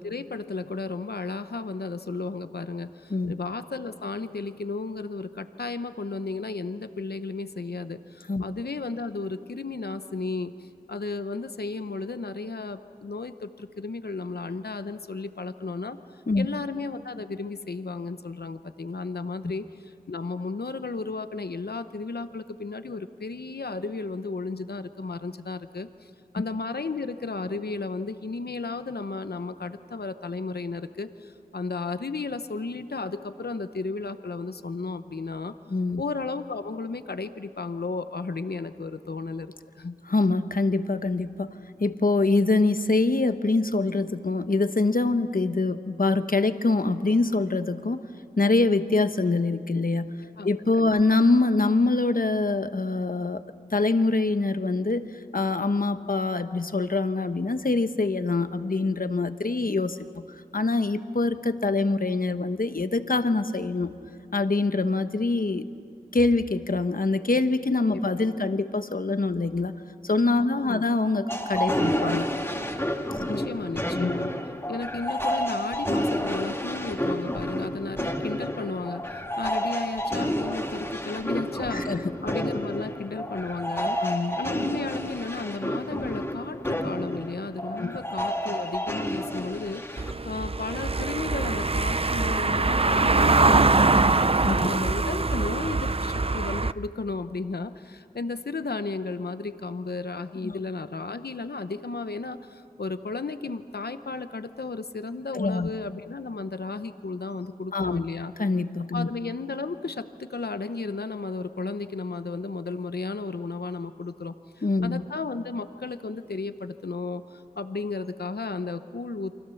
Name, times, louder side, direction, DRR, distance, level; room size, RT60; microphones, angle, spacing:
voice 1, 0.0-35.5 36.0-40.0 50.4-50.9 67.9-68.4 70.4-70.8 73.2-74.3 74.7-82.0 82.2-94.2 94.7-108.3 108.9-119.4, left 3 dB, 85° left, 10 dB, 0.9 m, -34 dB
voice 2, 35.7-36.0 40.1-48.0 48.4-50.1 50.4-53.4 53.7-55.1 55.3-60.2 60.5-63.9 64.3-65.6 66.1-69.7 70.0-72.3 73.3-73.5 73.9-74.1 81.7-82.0 84.0-84.4 87.7-88.0 94.4-94.7 100.4-100.6 105.3-105.7 107.7-108.0 108.4-109.1 114.6-115.1, left 3 dB, 60° left, 10 dB, 1.0 m, -24 dB
sound 1, 71.3-90.1, equal, 15° left, 2.1 m, -30 dB
Car passing by / Engine, 90.0-96.7, right 3 dB, 35° right, 0.5 m, -23 dB
29.5 x 24.5 x 7.1 m, 2.5 s
wide cardioid pair, 50°, 16 cm